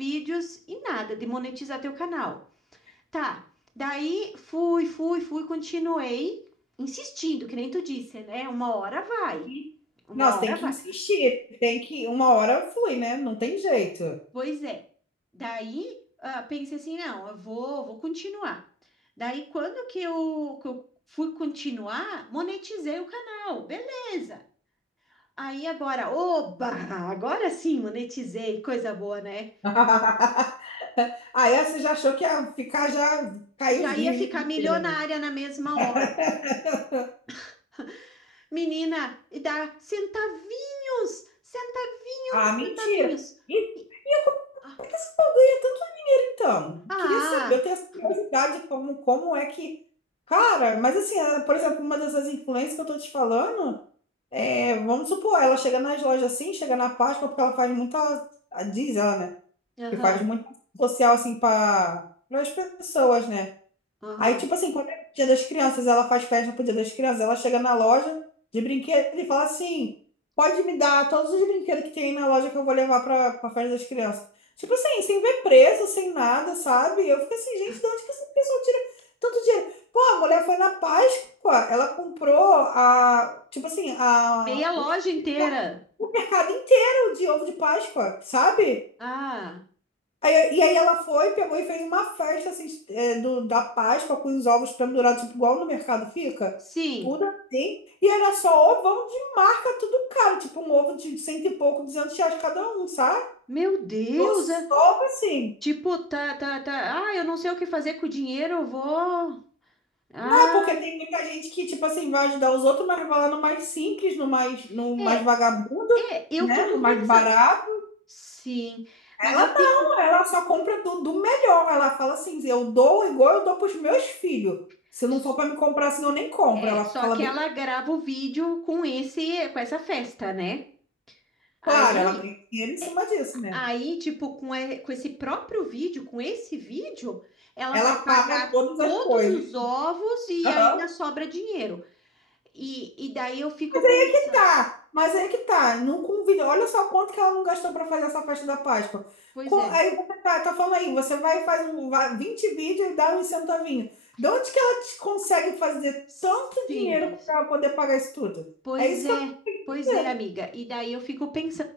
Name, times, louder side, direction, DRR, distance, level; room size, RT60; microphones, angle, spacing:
voice 1, 0.0-2.4 3.1-3.4 3.8-6.3 6.8-9.5 10.1-10.7 13.4-13.5 14.3-14.8 15.3-15.9 16.2-18.6 19.2-20.8 21.1-24.4 25.4-29.5 33.7-36.1 37.3-38.2 38.5-41.2 41.5-43.2 46.9-47.5 48.0-48.1 59.8-60.2 64.0-64.4 77.7-77.8 84.4-85.8 89.0-89.6 96.8-97.1 103.5-104.6 105.6-109.4 110.1-110.8 115.0-115.2 116.0-117.3 118.1-119.7 126.6-130.6 131.6-132.2 132.8-132.9 133.5-137.2 137.6-138.5 138.8-141.8 142.5-144.1 149.4-149.7 156.7-156.9 158.6-159.3 159.7-161.6, equal, ahead, 1 dB, 2.1 m, -30 dB
voice 2, 10.1-11.3 11.6-14.1 29.6-34.3 34.6-34.8 35.8-37.0 42.3-43.1 43.5-43.6 44.0-44.3 44.8-49.7 50.3-53.7 54.3-58.2 58.5-59.3 60.0-60.4 60.8-62.0 62.3-63.5 64.2-68.1 68.5-69.9 70.4-74.2 74.6-78.0 78.4-78.8 79.2-79.6 79.9-84.6 85.4-85.5 86.1-88.8 90.2-96.5 97.0-97.7 98.0-103.2 104.2-104.3 104.7-105.5 110.2-116.0 116.4-117.8 119.2-124.6 125.0-127.3 131.7-133.6 137.7-139.4 140.4-140.8 143.7-148.9 149.5-153.9 154.2-158.4 158.8-159.2 159.5-159.6 159.9-160.0, left 2 dB, 30° left, 3 dB, 1.3 m, -22 dB
15.0 x 5.8 x 5.7 m, 0.43 s
head